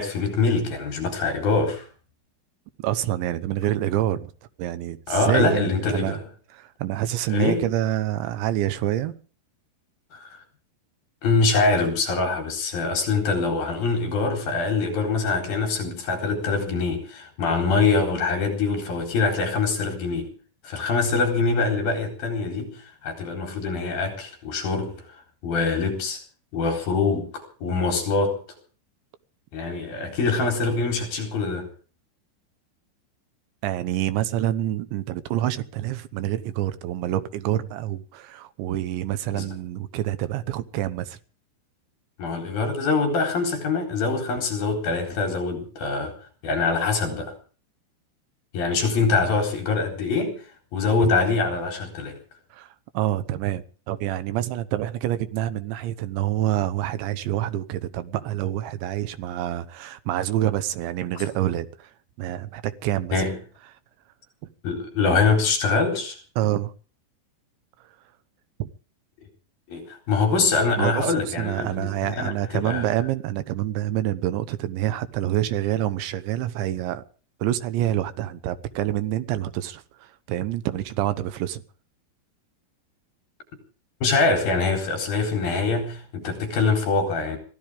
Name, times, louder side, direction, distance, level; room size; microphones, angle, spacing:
voice 1, 0.0-1.9 5.1-6.2 7.3-7.6 10.1-10.4 11.2-20.3 20.6-25.0 25.4-26.2 26.5-28.4 29.5-31.7 39.3-39.5 42.2-46.1 46.4-47.3 48.5-50.4 50.7-52.2 63.1-63.4 64.6-66.2 69.7-72.9 84.0-87.4, left 4 dB, 50° left, 5.7 m, -24 dB
voice 2, 2.8-4.3 4.6-6.2 6.5-9.1 33.6-41.2 52.5-61.9 62.2-63.2 66.4-66.7 68.6-68.7 70.8-77.0 77.4-81.6, right 13 dB, 80° right, 3.3 m, -27 dB
24.0 x 16.0 x 3.6 m
omnidirectional pair, 5.4 m